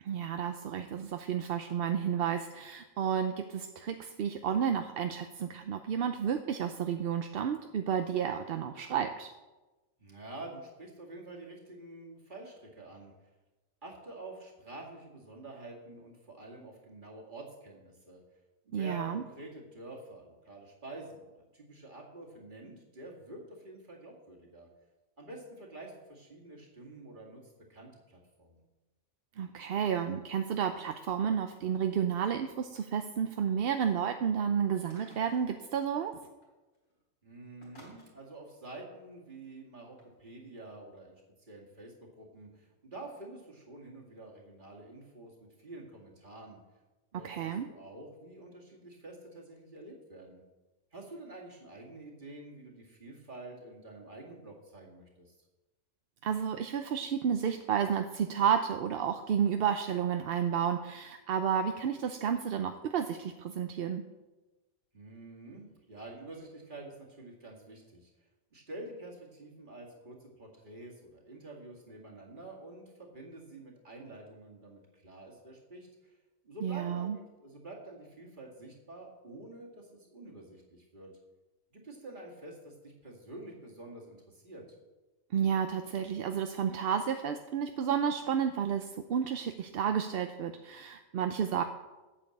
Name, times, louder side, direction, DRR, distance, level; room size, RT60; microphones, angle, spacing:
voice 1, 0.0-9.3 18.7-19.2 29.4-36.1 47.2-47.7 56.2-64.0 76.6-77.2 85.3-91.6, right 8 dB, 60° right, 7 dB, 0.7 m, -31 dB
voice 2, 10.0-13.1 13.8-18.2 18.6-24.7 25.2-28.6 37.2-41.2 41.5-46.6 47.1-50.4 50.9-55.4 64.9-68.1 68.5-76.2 76.4-81.1 81.7-84.6, right 2 dB, 45° right, -1 dB, 2.2 m, -48 dB
sound 1, 33.5-34.2 34.9-35.6 36.4-36.5 36.7-37.0 37.6-38.1 40.0-40.1, equal, 70° left, 3.6 m, -58 dB
8.8 x 7.3 x 7.8 m, 1.1 s
omnidirectional pair, 1.2 m